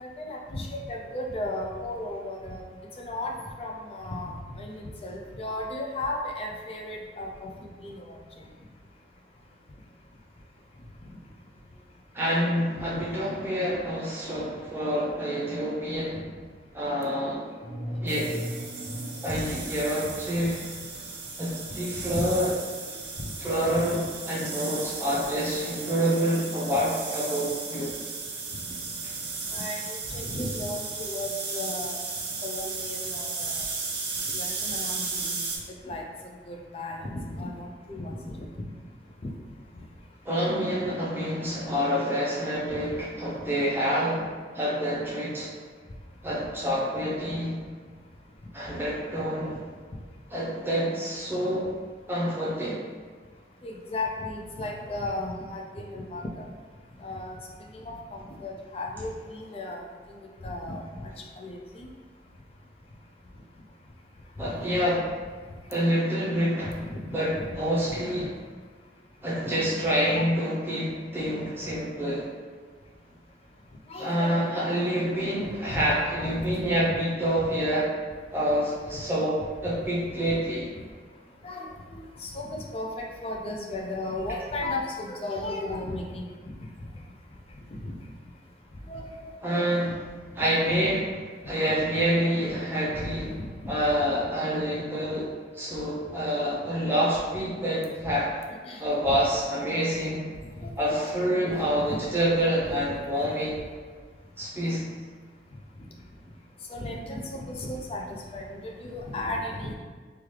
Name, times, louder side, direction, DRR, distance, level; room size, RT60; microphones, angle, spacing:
voice 1, 0.0-2.6 3.0-7.5 7.8-8.2 12.9-13.1 19.3-19.6 22.1-22.2 23.2-23.3 23.7-23.8 29.5-32.0 32.4-33.6 34.3-35.4 35.9-36.0 36.5-38.4 39.2-39.3 53.6-56.2 57.0-57.4 57.7-59.8 60.1-61.1 61.4-61.9 66.6-67.2 67.9-68.0 70.0-70.2 73.9-74.5 75.7-75.9 76.2-76.8 78.9-79.0 81.4-86.3 87.8-87.9 88.9-89.3 92.5-92.6 92.9-93.1 93.4-93.5 98.0-98.1 98.7-98.8 100.6-101.1 101.8-102.0 102.6-102.7 106.7-109.7, left 1 dB, 30° left, 0 dB, 0.3 m, -35 dB
voice 2, 12.1-16.3 16.7-17.5 18.0-18.3 19.2-20.6 21.4-22.5 23.4-27.9 40.2-44.3 44.5-45.5 46.2-47.5 48.5-49.6 50.3-51.7 52.1-52.8 64.4-65.2 65.7-66.7 67.1-68.3 69.2-72.3 74.0-77.9 78.3-80.7 89.4-90.0 90.3-91.1 91.4-93.3 93.7-95.3 95.5-98.4 98.8-100.3 100.8-103.6 104.4-104.9, equal, 10° right, -7 dB, 0.7 m, -27 dB
sound 1, 17.6-19.8 20.1-23.5, equal, 70° left, 0.9 m, -39 dB
sound 2, 18.1-35.6, right 4 dB, 80° right, 0.7 m, -35 dB
3.1 x 2.3 x 3.2 m, 1.5 s
head